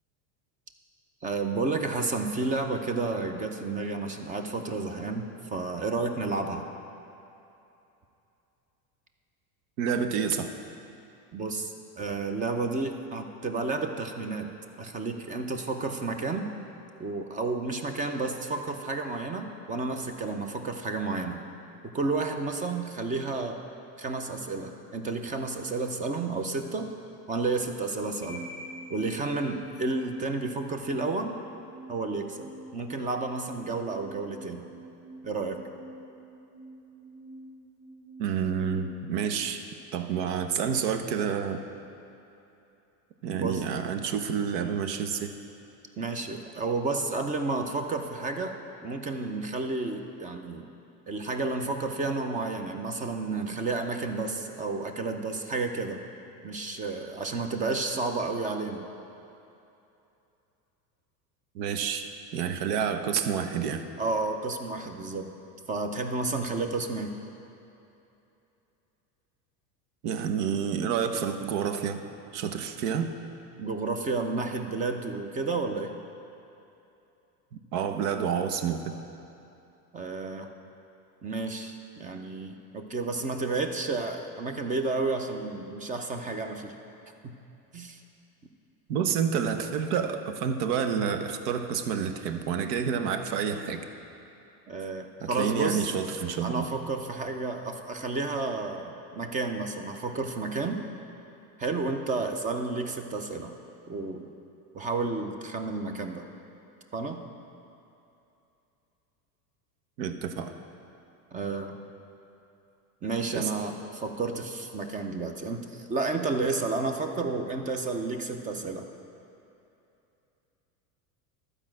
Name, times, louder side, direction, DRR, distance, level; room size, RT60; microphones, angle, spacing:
voice 1, 1.2-6.7 11.3-14.5 14.8-16.5 17.0-21.4 21.8-23.6 24.0-26.9 27.3-28.5 28.9-31.4 31.9-34.6 35.2-35.6 43.3-43.6 46.0-48.6 48.8-50.7 51.1-56.0 56.4-58.9 64.0-65.3 65.7-67.1 73.6-75.9 79.9-80.5 81.2-86.7 87.2-87.3 87.7-88.0 94.7-95.9 96.4-100.8 101.6-103.5 103.9-104.3 104.7-106.3 106.9-107.2 111.3-111.8 113.0-118.9, right 3 dB, 15° right, 6 dB, 0.5 m, -31 dB
voice 2, 9.8-10.5 38.2-39.6 39.9-41.6 43.2-45.3 61.5-62.1 62.3-63.8 70.0-72.0 72.3-73.1 77.7-78.9 88.9-93.9 95.2-96.7 110.0-110.5 113.3-113.5, right 7 dB, 75° right, 7 dB, 0.9 m, -29 dB
sound 1, 28.2-40.3, right 1 dB, 5° left, 0.9 m, -47 dB
12.0 x 4.9 x 7.5 m, 2.8 s
supercardioid pair, 130°, 48 cm